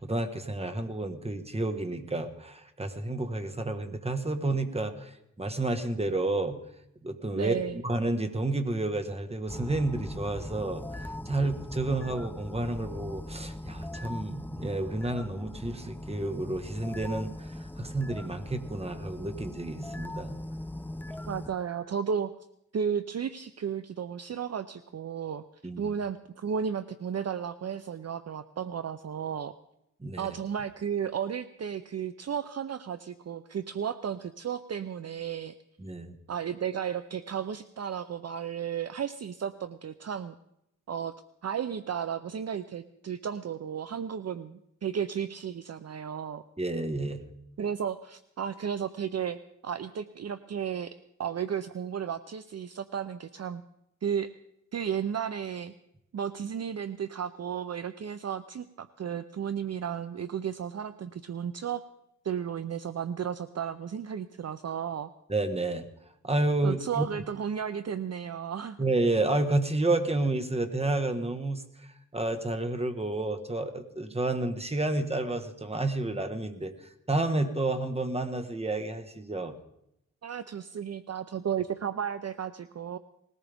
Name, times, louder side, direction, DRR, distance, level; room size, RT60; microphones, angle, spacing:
voice 1, 0.0-6.6 7.0-20.4 25.6-25.9 30.0-30.3 35.8-36.2 46.6-47.2 65.3-65.9 66.2-67.1 68.8-79.5, right 2 dB, 20° right, 6 dB, 1.5 m, -30 dB
voice 2, 7.3-7.8 21.3-22.3 22.7-25.4 25.8-29.5 30.2-35.6 36.3-40.4 40.9-41.1 41.4-46.4 47.6-50.9 51.2-53.6 54.0-54.3 54.7-55.7 56.1-61.8 62.2-65.1 66.6-68.8 80.2-83.0, right 8 dB, 50° right, 12 dB, 0.6 m, -33 dB
sound 1, 9.5-21.6, left 1 dB, 5° left, 0.5 m, -40 dB
20.0 x 18.0 x 3.5 m, 0.80 s
wide cardioid pair, 90°, 33 cm